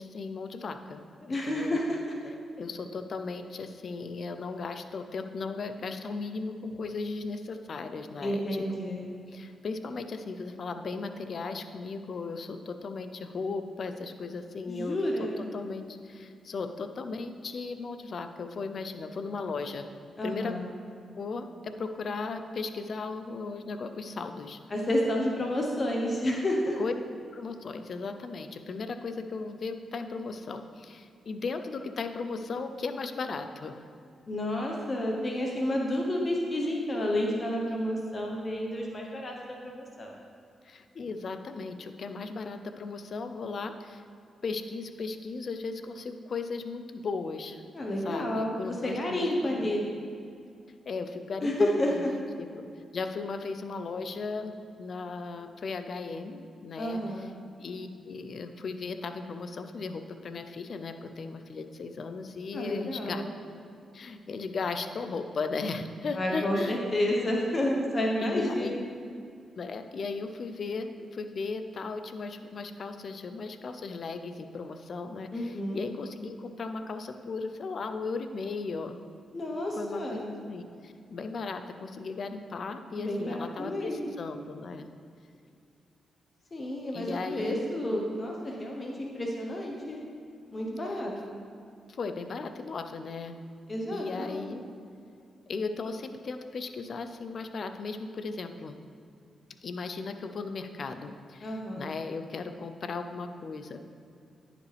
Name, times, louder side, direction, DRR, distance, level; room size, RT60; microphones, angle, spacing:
voice 1, 0.0-1.8 2.6-8.6 9.3-15.0 15.5-19.9 20.2-20.5 21.2-24.6 26.8-26.9 27.3-33.8 40.6-44.0 44.4-47.6 48.0-49.7 50.9-52.6 52.9-54.5 54.8-57.0 57.6-63.2 63.9-66.8 68.2-68.7 69.6-79.0 79.8-80.2 80.5-84.9 86.9-87.6 91.9-93.3 93.9-94.6 95.5-98.8 99.6-103.9, left 4 dB, 60° left, 8 dB, 0.5 m, -36 dB
voice 2, 1.3-2.3 8.2-9.1 14.7-15.4 20.2-20.7 24.7-26.8 34.3-40.2 47.7-49.9 51.4-52.1 56.8-57.3 62.5-63.3 66.1-68.8 75.3-75.8 79.3-80.4 82.9-84.2 86.5-90.0 90.5-91.4 93.7-94.6 101.4-101.9, left 1 dB, 40° left, 0 dB, 1.0 m, -30 dB
10.5 x 5.0 x 3.4 m, 2.4 s
supercardioid pair, 60°, 0 cm